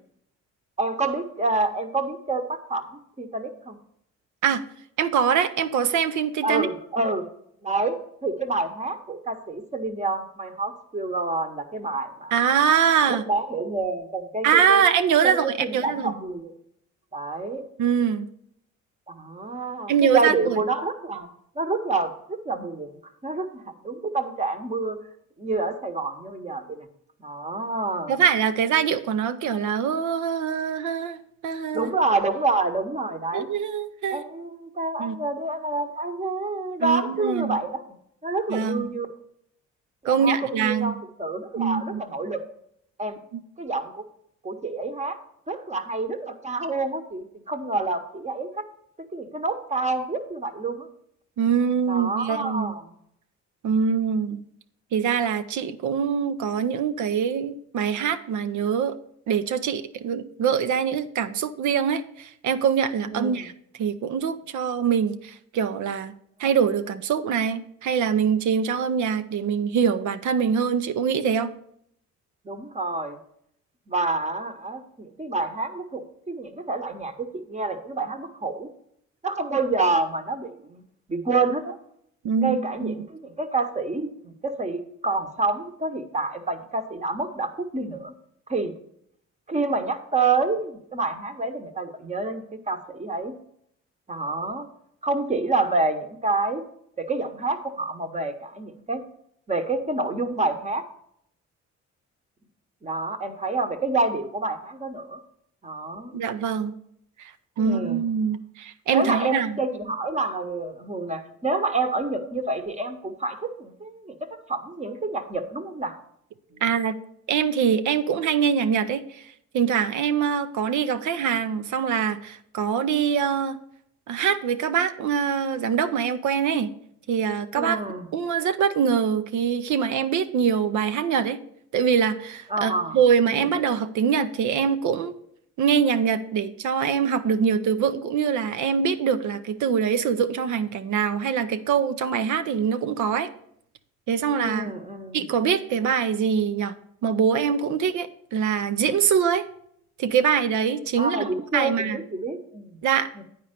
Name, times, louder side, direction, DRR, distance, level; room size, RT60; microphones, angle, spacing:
voice 1, 0.8-3.8 6.4-7.2 7.6-12.3 13.1-14.8 15.2-16.5 17.1-17.7 19.1-21.3 21.5-22.9 23.2-25.0 25.4-26.9 27.2-28.2 31.7-33.5 34.1-38.0 38.2-39.1 40.0-42.4 43.0-43.2 43.6-44.0 44.4-45.2 45.5-48.6 49.1-50.9 51.9-52.9 63.1-63.5 72.4-73.2 73.9-78.7 79.2-80.8 81.1-81.8 82.4-88.1 88.5-88.7 89.5-93.4 94.1-94.7 95.0-96.6 97.0-99.0 99.5-100.8 102.8-105.2 105.6-106.2 107.6-108.0 108.9-116.0 116.5-116.6 127.5-128.1 132.5-133.0 133.2-133.5 144.4-145.3 151.0-152.8 153.1-153.2, right 3 dB, 25° right, 7 dB, 1.0 m, -28 dB
voice 2, 5.0-6.7 12.3-13.2 14.4-16.1 17.8-18.3 19.9-20.6 28.1-31.9 33.3-34.2 35.0-35.2 36.8-37.6 38.5-38.9 40.1-40.9 41.6-42.0 43.3-43.4 51.4-52.7 53.6-54.4 54.9-58.9 59.3-63.5 63.8-66.1 66.4-71.5 82.2-82.9 106.1-106.8 107.2-109.6 116.6-116.9 117.3-123.6 124.1-126.7 127.1-127.8 128.1-131.4 131.7-135.2 135.6-143.3 144.1-144.7 145.1-146.7 147.0-149.5 150.0-151.3 151.5-152.0 152.8-153.1, right 7 dB, 75° right, 11 dB, 0.6 m, -23 dB
9.3 x 4.4 x 5.1 m, 0.71 s
cardioid pair, 90°, 30 cm